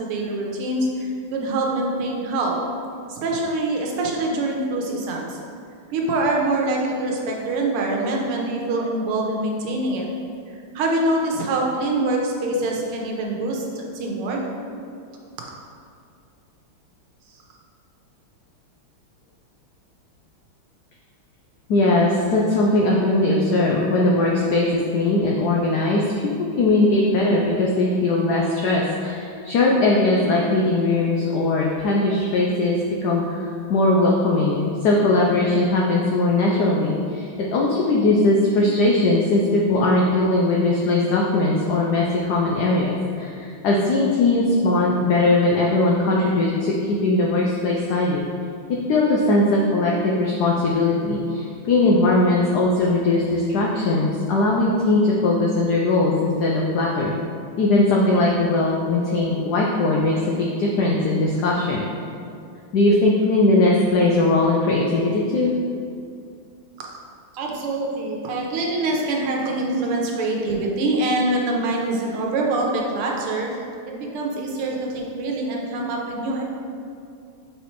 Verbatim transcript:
daily routines could help maintain health, especially especially during flu seasons. People are more likely to respect their environment when they feel involved in maintaining it. Have you noticed how clean workspaces can even boost teamwork? Yes, that's something I've really observed. When the workspace is clean and organized, people communicate better because they feel less stress. Shared areas like meeting rooms or pantry spaces become more welcoming, so collaboration happens more naturally. It also reduces frustration since people aren't dealing with misplaced documents or messy common areas. I've seen teams bond better when everyone contributes to keeping the workplace tidy. It builds a sense of collective responsibility. Clean environments also reduce distractions, allowing teams to focus on their goals instead of clutter. Even something like a well-maintained whiteboard makes a big difference in discussion. Do you think cleanliness plays a role in creativity too? Absolutely. Uh, cleanliness can heavily influence creativity, and when the mind isn't overwhelmed by clutter, it becomes easier to think freely and come up with new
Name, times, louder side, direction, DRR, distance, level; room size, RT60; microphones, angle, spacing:
voice 1, 0.0-2.6 3.1-5.4 5.9-10.1 10.7-14.4 67.3-73.5 73.9-76.4, right 2 dB, 85° right, -1 dB, 1.7 m, -24 dB
voice 2, 21.7-24.7 24.9-48.2 48.7-57.1 57.6-61.8 62.7-65.6 69.7-70.0 70.2-70.4 71.5-71.6, left 2 dB, 75° left, -3 dB, 0.9 m, -20 dB
5.2 x 4.4 x 4.5 m, 2.4 s
omnidirectional pair, 2.4 m